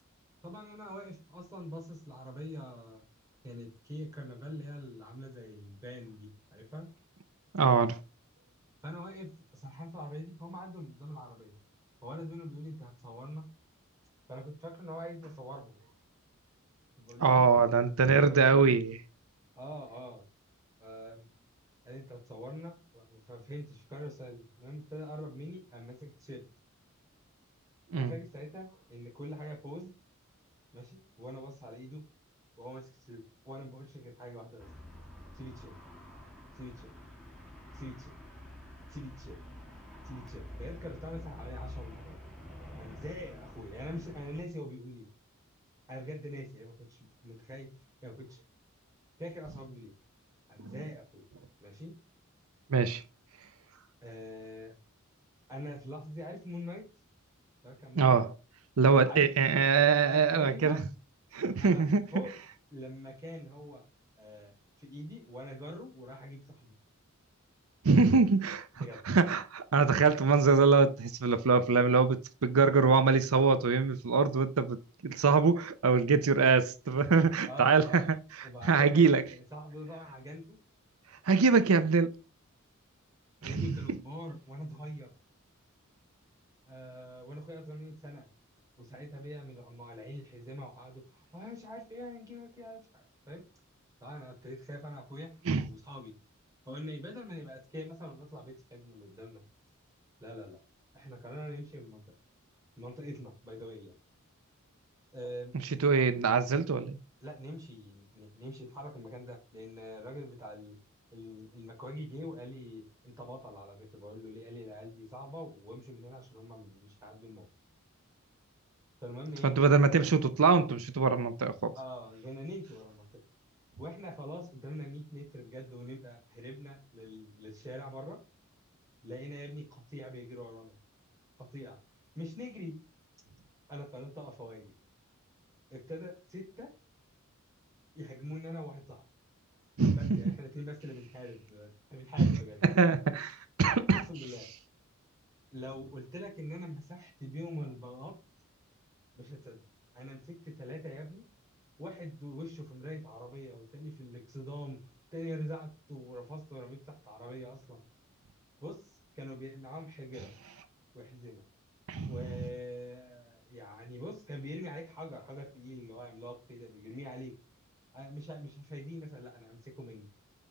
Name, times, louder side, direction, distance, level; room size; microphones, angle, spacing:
voice 1, 0.4-3.0 3.4-6.9 8.8-11.5 12.0-13.5 14.3-15.8 17.0-18.6 19.5-20.2 20.8-21.3 21.8-26.4 27.9-29.9 30.7-32.0 32.6-34.7 35.3-35.7 36.5-36.9 37.7-38.1 38.9-39.4 40.0-42.2 42.8-45.1 45.9-48.4 49.2-49.9 50.5-51.2 51.6-52.0 54.0-54.7 55.5-56.9 57.6-58.2 59.0-59.3 60.0-60.9 61.6-62.4 62.7-63.8 64.2-66.7 68.7-69.0 77.4-78.1 78.4-80.6 81.6-81.7 83.4-85.1 86.7-88.3 88.8-93.4 94.0-95.3 95.6-96.2 96.6-99.4 100.2-100.6 100.9-102.0 102.8-103.9 105.1-105.5 107.2-110.8 111.1-117.5 119.0-119.6 121.7-123.1 123.8-128.2 129.0-130.7 131.4-131.8 132.1-132.8 133.7-134.7 135.7-136.7 137.9-139.0 139.9-142.6 143.9-144.5 145.5-148.2 149.2-149.6 149.9-151.3 151.8-154.8 155.1-157.8 158.6-160.3 160.9-161.4 162.1-167.3 167.9-170.1, equal, 15° right, 3.2 m, -44 dB
voice 2, 7.5-8.0 17.2-19.0 27.9-28.1 50.6-50.7 52.7-53.0 58.0-58.3 58.8-60.8 61.3-62.0 67.8-78.0 78.4-79.2 81.2-82.1 83.4-83.8 95.5-95.7 105.8-107.0 119.4-121.7 139.8-140.3 142.2-144.0 161.9-162.5, right 5 dB, 85° right, 0.6 m, -24 dB
Traffic noise roadway noise, 34.6-44.4, left 1 dB, ahead, 2.0 m, -48 dB
5.6 x 5.4 x 4.7 m
head